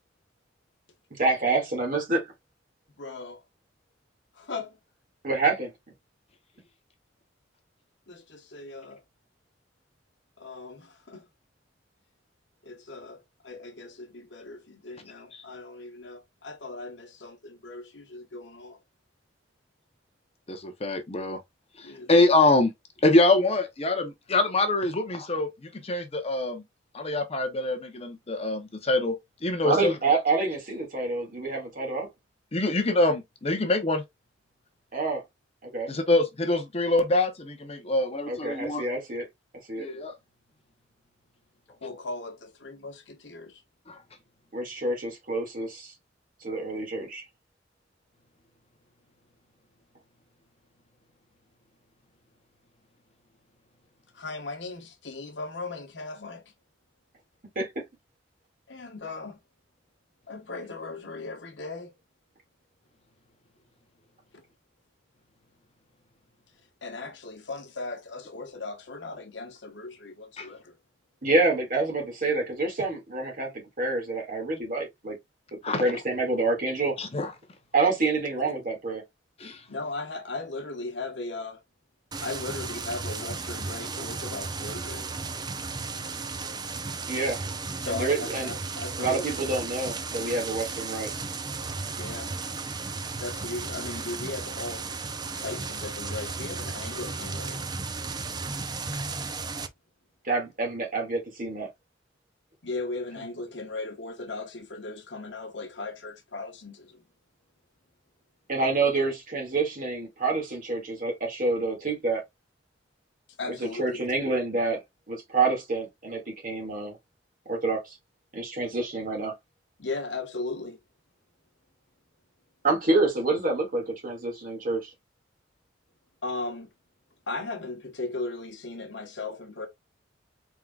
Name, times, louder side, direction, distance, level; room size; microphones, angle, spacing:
voice 1, 1.2-2.3 5.2-5.7 29.6-32.1 34.9-35.2 35.6-35.9 38.3-39.3 39.7-39.9 44.5-45.9 46.4-47.2 57.6-57.7 71.2-75.2 75.5-77.0 77.7-79.0 87.1-87.4 87.8-88.5 89.0-91.1 100.2-101.7 108.5-112.2 113.6-114.8 115.1-117.0 117.5-118.0 118.3-119.3 122.6-124.9, right 3 dB, 45° right, 2.0 m, -27 dB
voice 2, 3.0-3.4 4.3-4.8 8.1-9.0 10.4-11.3 12.6-18.8 21.8-22.4 41.8-43.6 54.1-56.4 58.7-59.4 60.3-61.9 66.8-70.7 79.7-81.6 82.2-85.1 87.8-89.3 91.9-92.3 93.2-94.9 95.3-97.6 102.6-107.0 113.4-114.1 119.8-120.8 126.2-126.7 127.3-129.7, left 3 dB, 65° left, 1.1 m, -37 dB
voice 3, 20.5-21.4 21.8-22.7 23.0-25.5 25.8-26.6 26.9-29.1 29.4-29.9 32.5-34.0 35.9-38.8 39.8-40.1 43.9-44.0 70.4-70.5 75.6-75.8 77.0-77.3 79.4-79.6, left 2 dB, 30° left, 0.7 m, -24 dB
sound 1, 82.1-99.7, right 4 dB, 20° right, 0.5 m, -34 dB
4.6 x 3.7 x 2.3 m
head